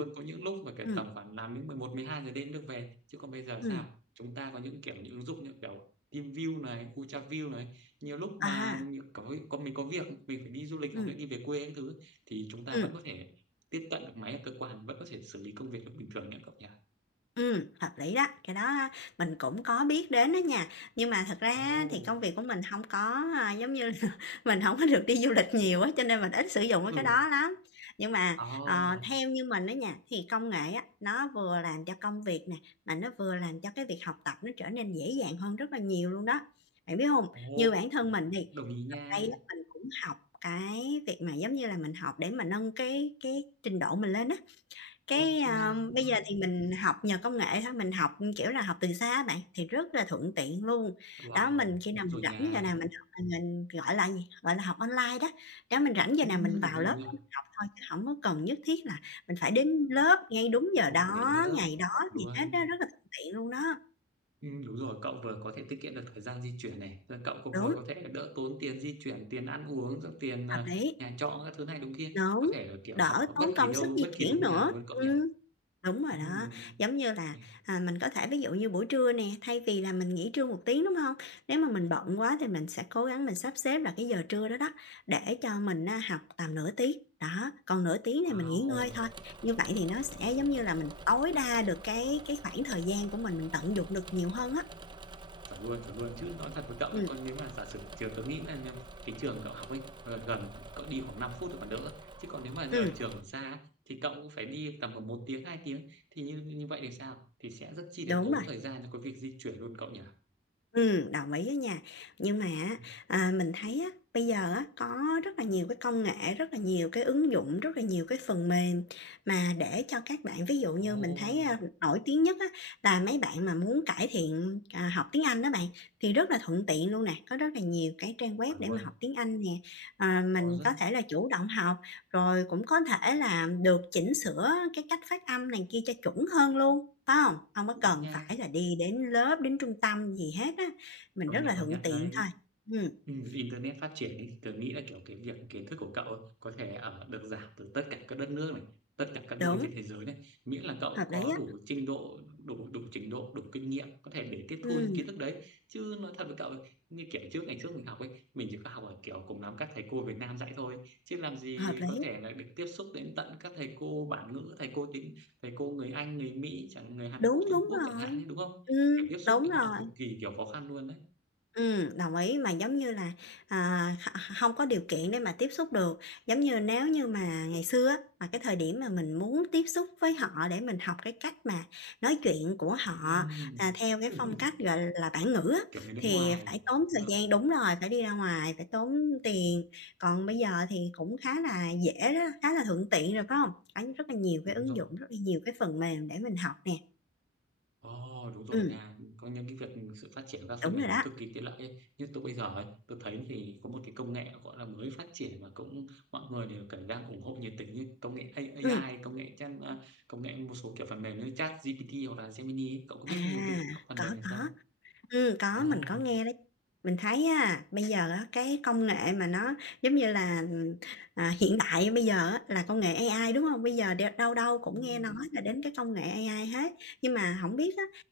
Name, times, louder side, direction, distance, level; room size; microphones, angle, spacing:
voice 1, 0.0-3.9 4.2-5.8 6.1-13.2 13.7-16.8 21.6-22.1 26.9-27.1 28.4-29.0 37.3-37.7 38.5-39.3 45.2-46.2 51.2-51.7 52.0-52.7 56.2-57.1 60.9-61.6 62.1-62.6 64.4-72.1 72.4-75.1 76.1-76.8 77.3-77.4 88.2-89.0 90.1-90.4 95.5-101.9 102.2-110.1 120.8-121.5 128.5-128.8 130.4-130.8 137.7-138.2 141.3-142.2 143.1-148.6 149.0-168.6 169.1-169.7 170.0-171.0 183.0-183.6 184.1-184.5 185.7-186.5 186.9-187.1 194.5-194.8 197.8-214.5 215.5-216.1 224.7-225.1, right 2 dB, 80° right, 3.0 m, -40 dB
voice 2, 8.4-8.8 10.9-11.1 12.7-12.9 17.4-28.4 28.7-32.6 32.9-36.4 36.9-38.5 39.1-44.4 44.7-56.9 57.3-63.8 67.5-67.8 70.7-70.9 72.1-72.6 73.0-75.4 75.8-94.7 96.9-97.1 102.7-102.9 108.1-108.5 110.7-142.3 142.7-142.9 149.4-149.7 151.0-151.4 154.6-155.1 161.6-162.0 167.2-168.2 168.7-169.9 171.5-185.7 186.0-196.8 198.5-198.8 200.6-201.1 208.6-208.8 213.1-214.5 215.1-216.3 216.8-228.0, left 4 dB, 70° left, 0.8 m, -31 dB
Engine / Mechanisms, 88.7-103.2, right 2 dB, 25° right, 1.0 m, -48 dB
18.5 x 14.5 x 3.5 m
head